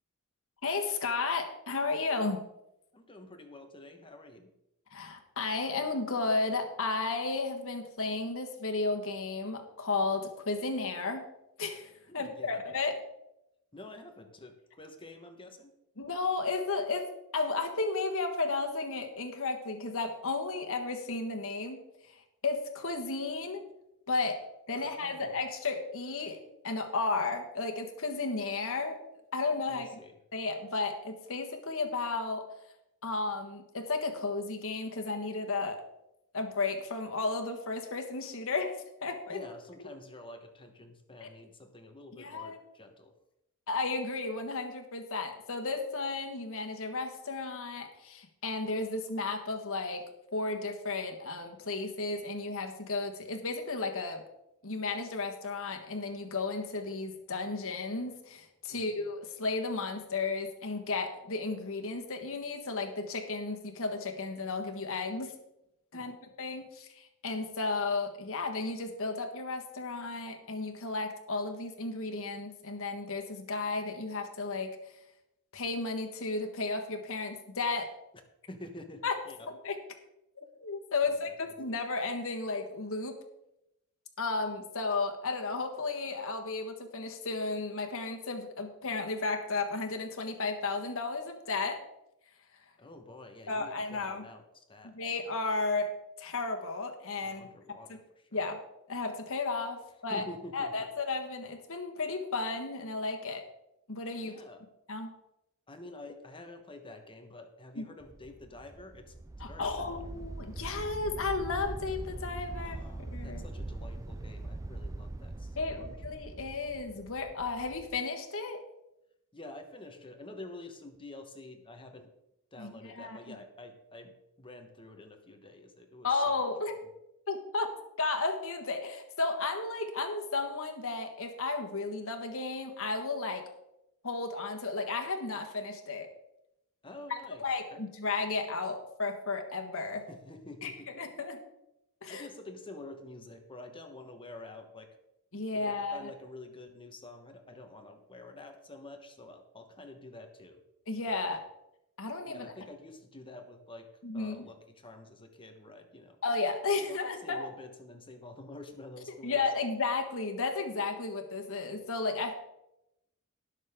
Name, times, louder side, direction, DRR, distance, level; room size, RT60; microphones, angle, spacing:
voice 1, 0.6-2.4 4.9-11.2 11.6-13.0 16.0-17.1 17.3-22.1 22.4-23.6 24.1-24.4 24.7-29.0 29.3-29.9 30.3-32.4 33.0-35.8 36.3-39.4 41.2-41.3 42.2-42.6 43.7-50.0 50.3-54.2 54.6-65.3 65.9-66.1 66.4-74.8 75.5-77.9 79.0-79.2 79.5-79.8 80.6-83.2 84.2-91.8 93.5-94.2 94.8-95.9 96.2-97.5 98.3-98.6 98.9-100.2 100.5-103.4 103.9-104.4 104.9-105.1 107.8-107.9 109.4-112.8 113.1-113.4 115.6-118.6 122.6-123.2 126.0-126.8 127.3-133.4 134.0-136.1 137.1-140.0 140.6-140.7 141.0-141.4 142.0-142.3 145.3-146.1 150.9-151.4 152.0-152.4 154.0-154.4 156.2-157.5 159.2-162.4, left 3 dB, 65° left, 4 dB, 1.5 m, -33 dB
voice 2, 2.9-4.5 12.1-12.6 13.7-15.7 24.8-25.4 29.7-30.2 39.3-43.1 58.7-58.9 65.9-66.2 78.5-79.5 81.1-81.4 92.8-95.0 97.2-98.4 100.1-100.9 104.2-104.6 105.7-109.1 109.5-110.0 112.6-115.9 119.3-122.1 122.5-126.5 136.8-137.4 137.7-137.8 140.1-140.9 142.1-144.9 145.5-150.6 151.1-151.4 152.2-156.2 156.8-159.4, left 2 dB, 25° left, 6 dB, 1.3 m, -48 dB
sound 1, 108.0-118.0, right 2 dB, 15° right, 0.3 m, -42 dB
18.5 x 6.5 x 3.7 m, 0.86 s
head